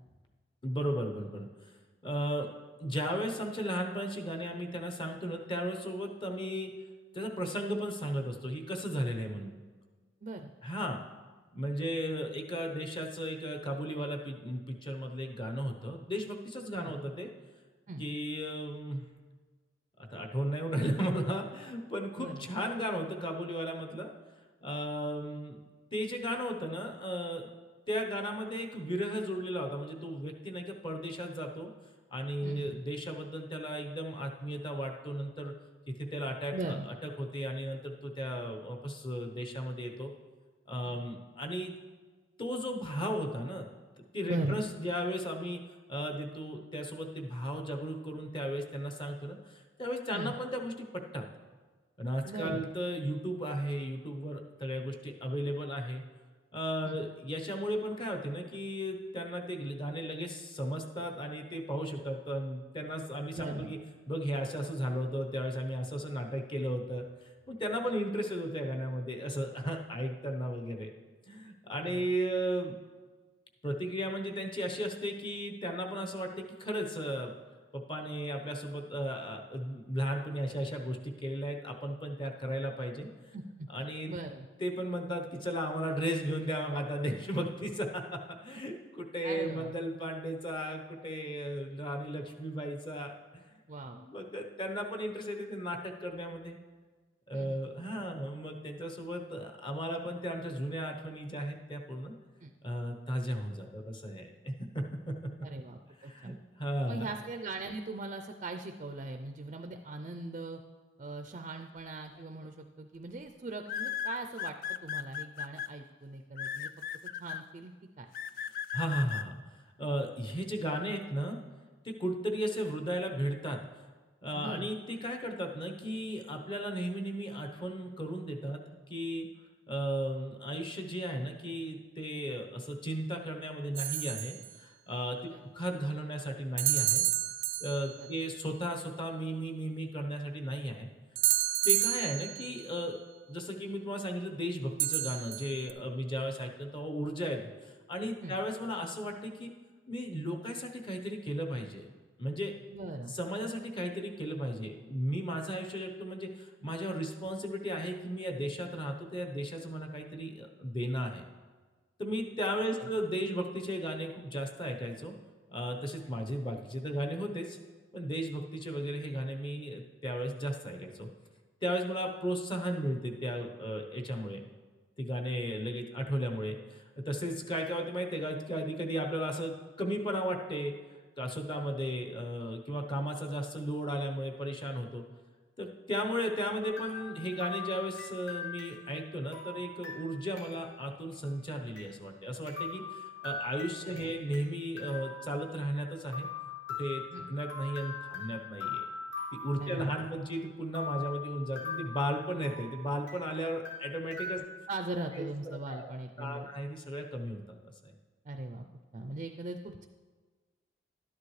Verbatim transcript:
बरोबर, बरोबर. अ, ज्यावेळेस आमच्या लहानपणाची गाणी आम्ही त्यांना सांगतो ना, त्यावेळेस सोबत आम्ही त्याचा प्रसंग पण सांगत असतो, की कसं झालेलं आहे म्हणून. बरं. हां, म्हणजे एका देशाचं एक काबुलीवाला पि पिक्चरमधलं एक गाणं होतं. देशभक्तीचंच गाणं हं, होतं ते, हं. की अ, आता आठवण नाही येऊन राहिलं मला, पण खूप बरं. छान गाणं होतं काबुलीवालामधलं. अं, ते जे गाणं होतं ना, अ, त्या गाण्यामध्ये एक विरह जोडलेला होता. म्हणजे तो व्यक्ती नाही का परदेशात जातो हं, आणि हं. देशाबद्दल त्याला एकदम आत्मीयता वाटतो. नंतर तिथे त्याला अटॅक बरं. अटक होते आणि नंतर तो त्या वापस देशामध्ये येतो. अं, आणि तो जो भाव होता ना, ती बरं. रेफरन्स ज्यावेळेस आम्ही अ, देतो, त्यासोबत ते भाव जागरूक करून त्यावेळेस त्यांना सांगतो ना, त्यावेळेस त्यांना हं. पण त्या गोष्टी पटतात. आणि आजकाल बरं. तर YouTube आहे. YouTubeवर सगळ्या गोष्टी अवेलेबल आहे. अ, हं. याच्यामुळे पण काय होते ना, की त्यांना ते गाणे लगेच समजतात आणि ते पाहू शकतात. पण त्यांनाच आम्ही सांगतो, बरं. की "बघ हे असं-असं झालं होतं. त्यावेळेस आम्ही असं-असं नाटक केलं होतं." मग त्यांना पण इंटरेस्ट येतो त्या गाण्यामध्ये असं ऐकताना वगैरे. आणि बरं. अ, प्रतिक्रिया म्हणजे त्यांची अशी असते, की त्यांना पण असं वाटतं, की खरंच अ, पप्पाने आपल्यासोबत अ, अ, लहानपणी अशा-अशा गोष्टी केलेल्या आहेत. आपण पण त्या करायला पाहिजे. आणि बरं. ते पण म्हणतात, की चला आम्हाला ड्रेस घेऊन द्या मग आता देशभक्तीचा. कुठे अरे वाह! मंगल पांडेचा, कुठे अ, राणी लक्ष्मीबाईचा. वॉव! मग त्यांना पण इंटरेस्ट येते ते नाटक करण्यामध्ये. अ, हं, हं. हां, मग त्यांच्यासोबत आम्हाला पण त्या आमच्या जुन्या आठवणी ज्या आहेत त्या पूर्ण हं. अ, ताज्या होऊन जातात असं आहे. अरे वाह! खूपच छान. मग ह्या हां. सगळ्या गाण्याने तुम्हाला असं काय शिकवलं आहे? म्हणजे जीवनामध्ये आनंद, अ, शहाणपणा किंवा म्हणू शकतो, की म्हणजे सुरक्षा म्हणजे काय असं वाटतं तुम्हाला हे गाणं ऐकून एकंदरीत? म्हणजे फक्त असं छान फील की काय? हां, हां, हां, हां. अ, हे जे गाणे आहेत ना, ते कुठेतरी असे हृदयाला भिडतात. अ, बरं. आणि ते काय करतात ना, की आपल्याला नेहमी-नेहमी आठवण करून देतात, की अ, आयुष्य जे आहे ना, की ते असं चिंता करण्यामध्ये नाही आहे. अ, ते बरं, दुःखात घालवण्यासाठी नाही आहे. अ, बरं. ते स्वतः, स्वतः, मी, मी, मी, मी करण्यासाठी नाही आहे. ते काय आहे ना, की अ, जसं की मी तुम्हाला सांगितलं देशभक्तीचं गाणं जे अ, मी ज्यावेळेस ऐकलं तेव्हा ऊर्जा येते आणि हं. त्यावेळेस मला असं वाटतं, की मी लोकांसाठी काहीतरी केलं पाहिजे. म्हणजे बरं. समाजासाठी काहीतरी केलं पाहिजे. मी माझं आयुष्य जगतो म्हणजे माझ्यावर रिस्पॉन्सिबिलिटी आहे, की मी या देशात राहतो, तर या देशाचं मला काहीतरी अ, देणं आहे. तर मी त्यावेळेस बरं. देशभक्तीचे गाणे खूप जास्त ऐकायचो. अ, तसेच माझे बाकीचे तर गाणे होतेच, पण देशभक्तीचे वगैरे हे गाणे मी त्यावेळेस जास्त ऐकायचो. त्यावेळेस मला प्रोत्साहन मिळते त्या अ, याच्यामुळे. ती गाणे लगेच आठवल्यामुळे. तसेच काय-काय होते माहिती आहे का, कधी-कधी आपल्याला असं कमीपणा वाटते का स्वतःमध्ये अ, किंवा कामाचा जास्त लोड आल्यामुळे परेशान होतो. तर त्यामुळे त्यामध्ये पण हे गाणे ज्यावेळेस अ, मी ऐकतो ना, तर एक ऊर्जा मला आतून संचारलेली असं वाटते. असं वाटतं की अ, आयुष्य हे नेहमी अ, चालत राहण्यातच आहे. कुठे हं. थकण्यात नाही आणि थांबण्यात नाहीये. ती ऊर्जा अरे वाह! लहानपणची ती पुन्हा माझ्यामध्ये येऊन जाते आणि ते बालपण येते. ते बालपण आल्यावर ऑटोमॅटिकच ताजं राहतं तुमचं बालपण ताण एकंदरीत. आहे ती सगळ्या कमी होतात असं आहे. अरे वाह! खूप छान. म्हणजे एकंदरीत खूप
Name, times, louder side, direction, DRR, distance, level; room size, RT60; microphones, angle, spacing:
voice 1, 0.6-1.7 2.0-2.5 2.8-6.7 7.1-9.6 10.6-11.0 11.5-17.3 18.0-19.0 20.1-24.1 24.6-25.6 25.9-27.5 27.9-31.7 32.1-35.5 36.0-40.1 40.7-41.7 42.4-43.7 44.1-45.6 45.9-51.3 52.0-56.0 56.5-63.8 64.1-70.9 71.3-72.7 73.6-77.3 77.7-83.1 83.7-84.1 84.6-93.6 93.9-96.6 97.3-102.1 102.6-105.1 106.0-107.1 118.4-119.3 119.8-121.4 121.8-123.6 124.2-128.6 128.9-129.3 129.7-135.2 135.5-137.1 137.6-140.9 141.6-143.0 143.3-149.5 149.9-151.9 152.2-152.5 153.1-161.2 162.0-165.1 165.5-167.6 167.9-171.1 171.6-174.4 175.0-180.7 181.2-185.0 185.6-196.3 196.8-198.8 199.3-204.4 205.1-205.9 206.2-207.6 207.8-207.9, equal, 25° left, 3 dB, 0.9 m, -35 dB
voice 2, 10.2-10.5 16.7-17.0 17.9-18.0 22.2-22.5 32.4-32.8 36.5-36.9 40.8-41.0 44.3-44.6 50.1-50.3 52.2-52.6 56.8-57.0 63.3-63.7 71.8-72.1 83.3-83.7 84.1-84.5 89.2-89.7 93.7-94.1 97.3-97.6 102.4-102.5 105.4-106.4 106.9-110.6 111.0-116.7 117.2-118.1 124.3-124.7 135.3-135.4 138.0-138.1 148.2-148.3 152.7-153.1 162.8-162.9 193.8-194.1 197.1-197.3 199.6-199.9 204.4-206.5 208.3-208.6 208.9-209.9, right 2 dB, 40° right, 6 dB, 0.4 m, -40 dB
sound 1, 112.2-112.5 113.7-115.7 116.4-117.4 118.1-119.2, left 9 dB, 50° left, 0.3 m, -36 dB
sound 2, 133.8-134.5 136.6-138.1 141.2-142.7 144.8-145.7, right 15 dB, 90° right, 0.5 m, -30 dB
sound 3, 186.6-190.8 191.1-191.2 191.8-191.9 192.5-194.4 194.8-195.8 196.1-200.3 200.7-203.3 203.6-204.4, left 4 dB, 70° left, 3.0 m, -41 dB
12.5 x 10.5 x 3.2 m, 1.4 s
head